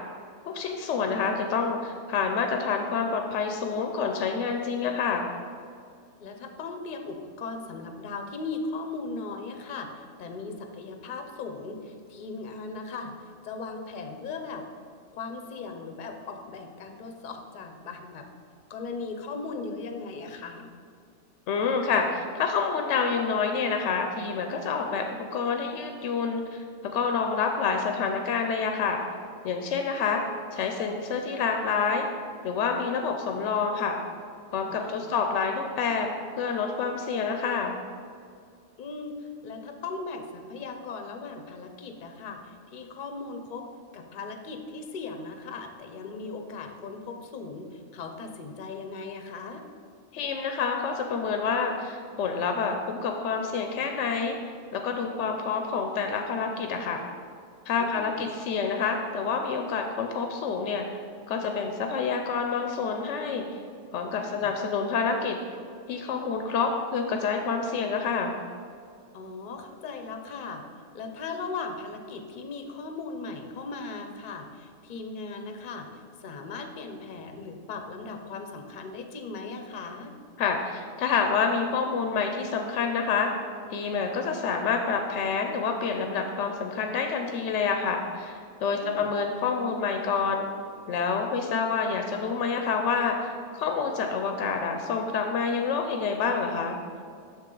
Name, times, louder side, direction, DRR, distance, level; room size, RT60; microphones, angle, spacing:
voice 1, 0.5-5.3 21.5-25.1 25.3-26.6 26.9-29.0 29.4-30.2 30.5-32.1 32.4-34.0 34.5-36.1 36.4-37.8 50.1-57.0 57.7-60.8 61.3-63.4 63.9-65.4 65.9-68.3 80.4-83.3 83.7-90.5 90.9-96.8, left 5 dB, 85° left, 4 dB, 0.9 m, -28 dB
voice 2, 6.2-13.1 13.4-14.7 15.1-18.3 18.7-20.7 34.7-35.1 38.8-43.7 43.9-49.6 57.8-58.2 64.2-64.5 69.1-70.6 70.9-75.9 76.2-80.1 88.7-89.1, left 4 dB, 50° left, 5 dB, 0.7 m, -38 dB
7.5 x 6.1 x 3.8 m, 2.3 s
omnidirectional pair, 1.2 m